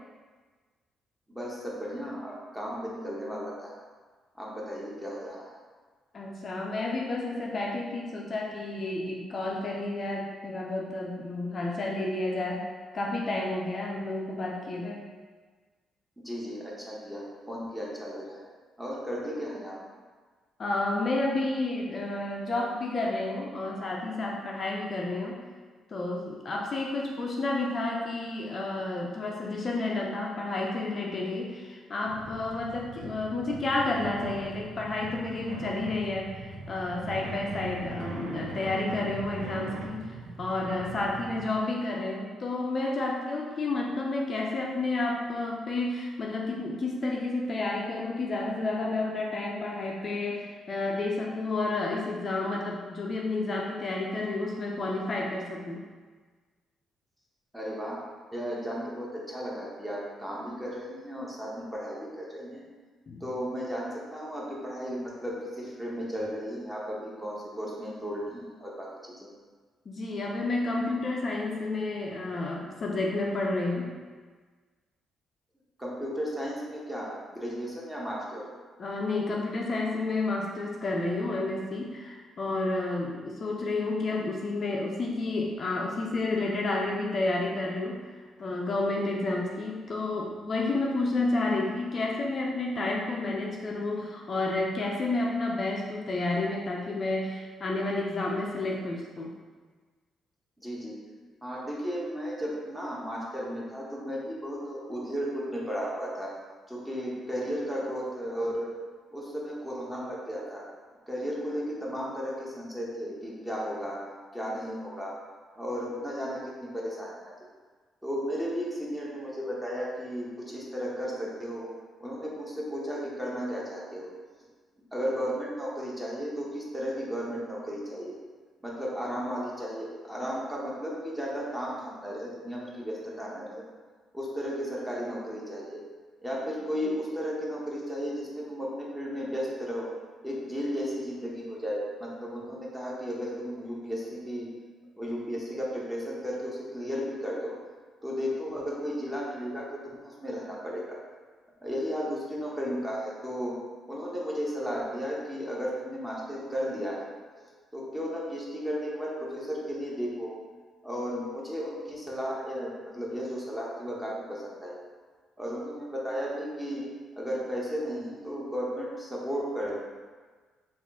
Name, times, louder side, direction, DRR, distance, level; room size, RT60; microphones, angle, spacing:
voice 1, 1.3-3.7 4.3-5.5 16.2-18.4 18.8-19.8 57.5-58.0 58.3-62.6 63.2-68.9 69.2-69.3 75.8-78.5 100.6-101.0 101.4-106.3 106.7-108.7 109.1-110.7 111.1-114.0 114.3-115.1 115.6-117.3 118.0-121.7 122.0-124.1 124.9-128.1 128.6-133.6 134.1-135.8 136.2-139.9 140.2-144.5 145.0-147.5 148.0-151.0 151.6-153.6 153.9-157.0 157.4-157.5 157.7-160.4 160.8-164.8 165.4-166.8 167.2-169.8, equal, 10° right, -4 dB, 0.9 m, -34 dB
voice 2, 6.1-12.7 12.9-15.1 20.6-25.4 25.9-55.8 63.1-63.2 69.9-74.0 78.8-88.1 88.4-99.3, left 2 dB, 45° left, -1 dB, 0.4 m, -30 dB
sound 1, 32.0-41.5, right 2 dB, 90° right, 0.4 m, -40 dB
3.6 x 2.4 x 3.5 m, 1.4 s
cardioid pair, 90°, 0 cm